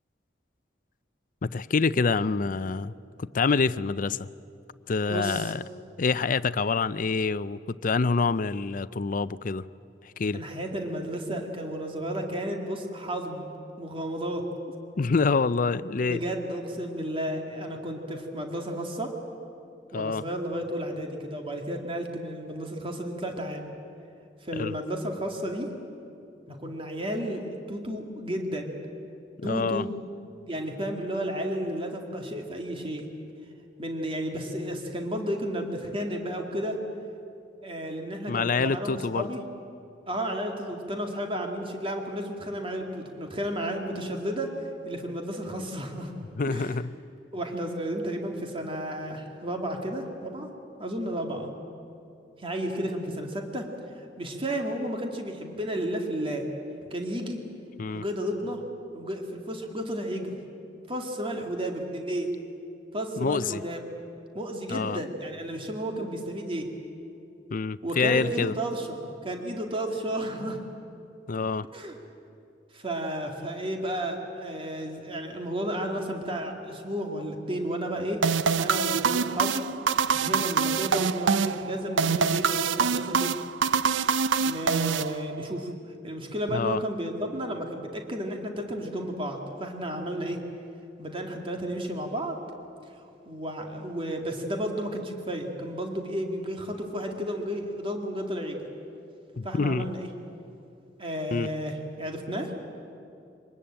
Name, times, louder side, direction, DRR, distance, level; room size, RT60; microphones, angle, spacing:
voice 1, 1.4-4.3 4.9-5.6 6.0-9.7 10.2-10.4 15.0-16.2 19.9-20.2 24.6-24.7 29.4-29.8 38.3-39.3 46.4-46.8 57.8-58.0 63.2-63.6 64.7-65.0 67.5-68.5 71.3-71.7 86.5-86.8 99.4-99.9 101.3-101.5, left 4 dB, 45° left, 15 dB, 0.5 m, -26 dB
voice 2, 5.1-5.5 10.3-13.5 13.8-14.5 16.0-19.1 19.9-23.7 24.4-25.7 26.5-28.7 29.4-29.9 30.5-33.1 33.8-36.8 37.6-39.4 40.1-46.1 46.5-46.8 47.3-50.5 50.8-51.5 52.4-56.5 56.9-57.4 57.9-58.6 58.9-60.3 60.9-62.4 62.9-63.8 64.3-66.7 67.8-70.6 71.7-72.0 72.7-79.7 80.1-83.4 84.4-90.4 91.0-92.4 92.8-98.7 99.4-100.1 101.0-102.5, equal, 30° right, 2 dB, 2.3 m, -32 dB
sound 1, 78.2-85.6, right 6 dB, 85° right, 0.6 m, -25 dB
24.5 x 20.0 x 8.9 m, 2.7 s
head